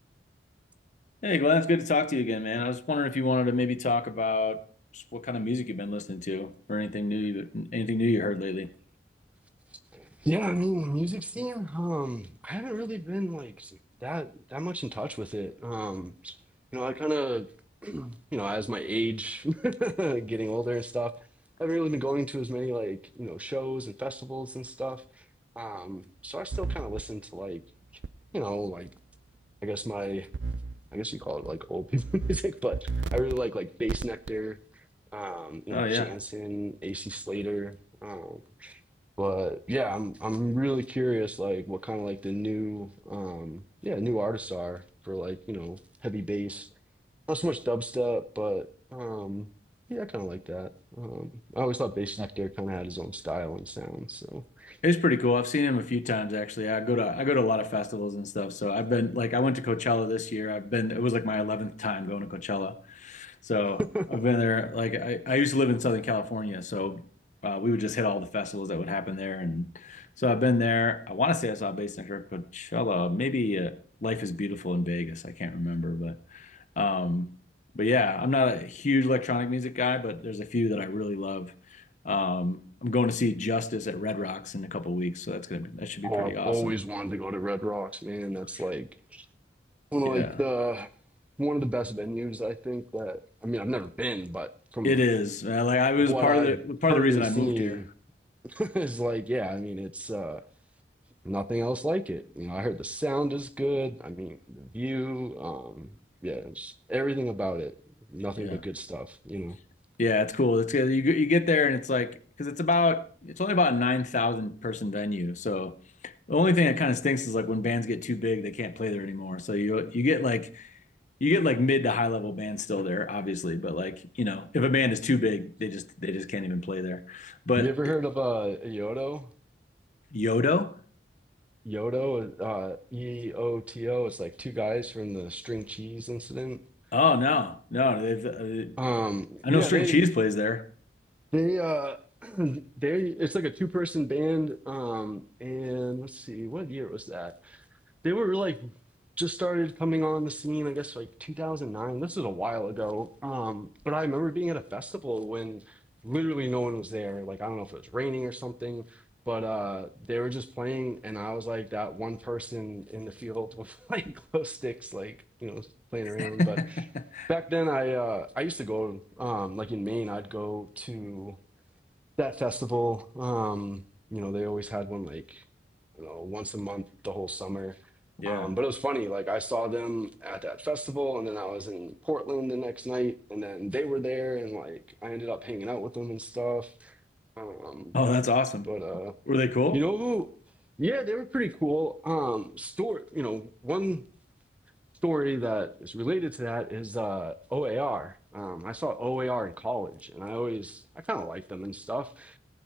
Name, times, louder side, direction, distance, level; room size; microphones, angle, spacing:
voice 1, 1.2-4.6 4.9-8.7 35.7-36.1 54.8-63.8 64.1-67.0 67.4-76.5 76.8-77.3 77.7-81.5 82.0-86.7 90.1-90.3 94.8-97.8 108.4-108.6 110.0-115.7 116.0-120.7 121.2-127.7 130.1-130.7 136.9-138.8 139.4-140.6 166.2-166.7 166.9-167.3 178.2-178.5 187.9-188.7 189.3-189.8, left 3 dB, 45° left, 0.7 m, -27 dB
voice 2, 9.9-16.4 16.7-17.5 17.8-21.1 21.6-25.2 25.6-27.6 28.3-28.9 29.6-30.3 30.9-34.6 35.1-38.8 39.2-46.7 47.3-48.7 48.9-49.5 49.9-50.7 51.0-54.8 63.8-64.2 86.0-89.3 89.9-90.9 91.4-95.0 96.0-96.6 96.9-97.8 98.4-100.4 101.2-105.9 106.2-107.7 108.1-109.6 127.6-129.3 131.6-136.6 138.8-140.0 141.3-147.6 148.0-148.7 149.2-155.8 156.0-166.8 167.3-171.4 172.2-173.8 174.1-175.4 176.0-177.8 178.3-187.0 187.4-188.0 188.7-189.1 189.7-190.3 190.8-194.0 195.0-202.4, right 1 dB, 10° right, 0.4 m, -32 dB
sound 1, 26.5-27.0 28.0-28.1 30.3-30.8 31.2-31.5 32.0-32.4 32.7-33.4 33.9-34.3, right 4 dB, 80° right, 0.4 m, -32 dB
17.5 x 7.5 x 4.3 m
head